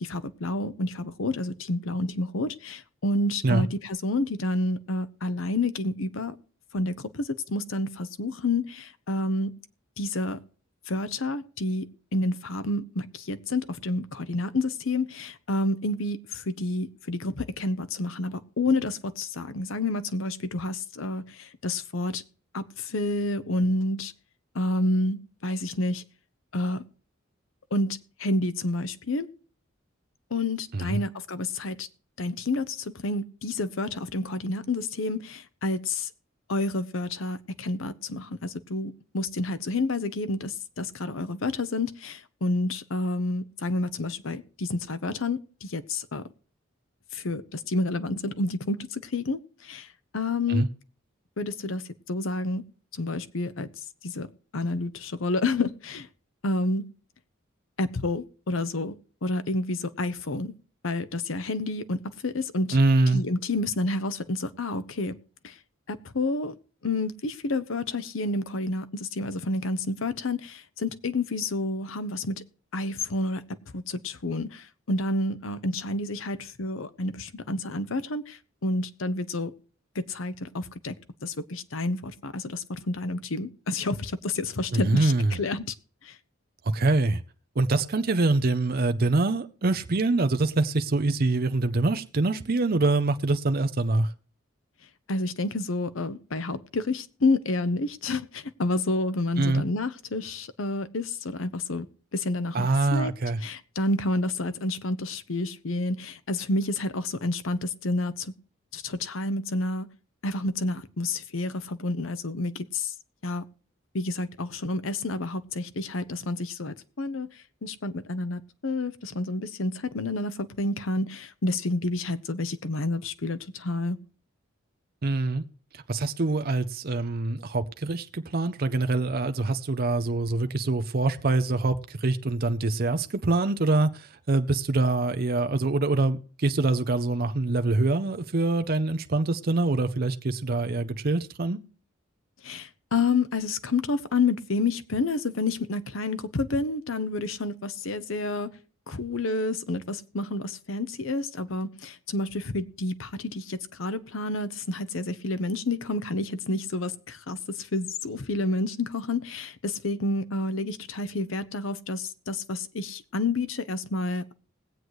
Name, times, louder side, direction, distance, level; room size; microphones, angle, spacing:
voice 1, 0.0-6.3 6.7-9.5 10.0-10.4 10.9-11.9 12.1-22.2 22.5-24.1 24.5-26.0 26.5-26.8 27.7-29.3 30.3-31.9 32.2-36.1 36.5-46.2 47.1-49.9 50.1-50.6 51.4-51.8 52.1-52.6 52.9-53.7 54.0-54.3 54.5-56.1 56.4-56.8 57.8-58.9 59.2-60.5 60.8-62.8 63.1-65.2 65.4-65.5 65.9-66.5 66.8-72.4 72.7-73.4 73.7-79.5 79.9-80.9 81.2-85.7 86.0-86.1 95.1-101.9 102.1-103.1 103.4-108.3 108.7-109.9 110.2-112.9 113.2-113.4 113.9-117.3 117.6-124.0 142.4-148.5 148.9-164.3, left 2 dB, 80° left, 0.8 m, -29 dB
voice 2, 62.7-63.2 84.7-85.4 86.7-87.2 87.6-94.1 99.4-99.6 102.5-103.4 125.0-125.4 125.9-141.6, right 2 dB, 50° right, 0.6 m, -24 dB
20.5 x 7.9 x 3.1 m
head